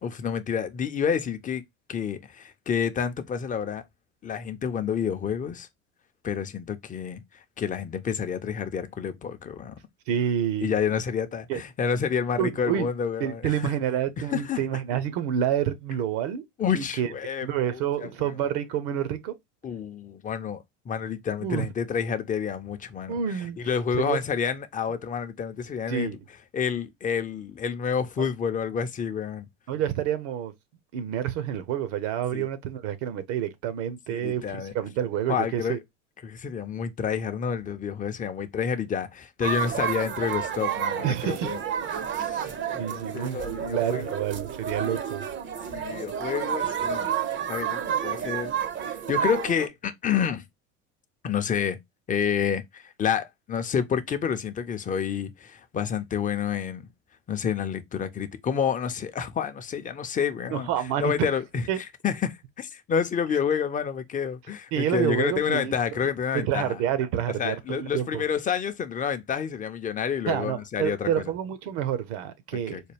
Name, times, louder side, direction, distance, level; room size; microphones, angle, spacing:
voice 1, 0.0-1.6 1.9-3.8 4.2-5.7 6.2-9.7 10.6-13.7 14.2-14.6 16.6-18.3 19.6-26.1 26.5-29.5 32.3-32.4 34.1-34.7 35.3-35.8 36.2-41.6 41.9-44.2 44.8-45.0 45.7-48.6 48.8-50.4 51.2-51.8 52.1-56.9 57.3-60.7 61.0-66.8 67.4-71.2 72.7-72.8, left 7 dB, 20° left, 0.5 m, -29 dB
voice 2, 10.1-10.8 11.5-11.6 12.4-12.9 13.2-16.4 16.7-17.1 17.4-19.3 21.4-21.7 23.1-24.2 25.9-26.2 28.2-28.3 29.7-30.5 30.9-35.8 41.0-41.7 42.8-45.2 60.5-61.3 61.7-61.8 64.7-65.7 66.3-68.2 70.3-72.8, right 10 dB, 65° right, 0.8 m, -28 dB
sound 1, 39.4-49.7, right 8 dB, 30° right, 0.6 m, -30 dB
4.2 x 2.2 x 3.3 m
hypercardioid pair, 85°, 37 cm